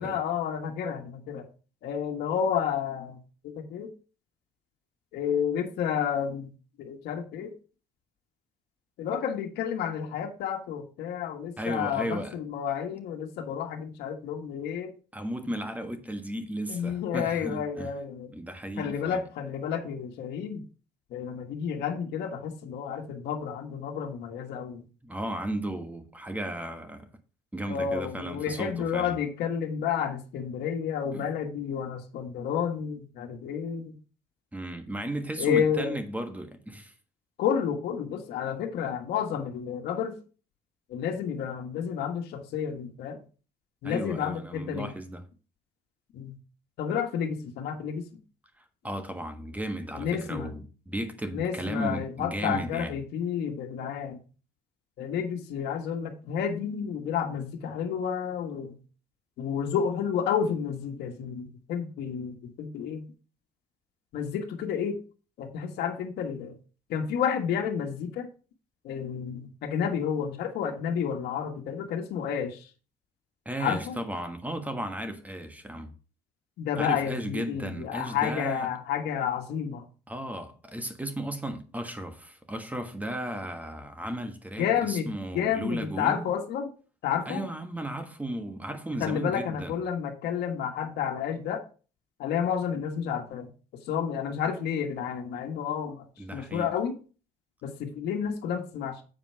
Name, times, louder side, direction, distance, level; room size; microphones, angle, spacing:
voice 1, 0.0-1.5 1.8-3.9 5.1-6.5 6.8-7.5 9.0-14.9 16.7-18.3 18.8-20.6 21.1-24.8 27.7-34.0 35.4-36.0 37.4-40.2 40.9-43.2 43.8-44.9 46.1-46.4 46.8-48.2 49.9-50.5 51.3-54.2 55.0-58.8 59.4-63.1 64.1-65.0 65.4-66.6 66.9-68.3 68.8-72.7 73.6-74.0 76.6-79.9 84.6-86.7 87.0-87.4 89.0-91.6 92.2-93.5 93.8-96.1 96.3-97.0 97.6-99.0, left 8 dB, 75° left, 1.5 m, -30 dB
voice 2, 11.6-12.4 15.1-17.9 18.3-19.2 25.0-27.1 27.5-29.2 31.1-31.3 34.5-36.9 43.8-45.2 48.6-52.9 73.4-75.9 76.8-78.7 80.1-86.3 87.3-89.8 96.2-96.7, right 1 dB, 10° right, 1.4 m, -35 dB
7.6 x 4.7 x 5.6 m
cardioid pair, 110°, 17 cm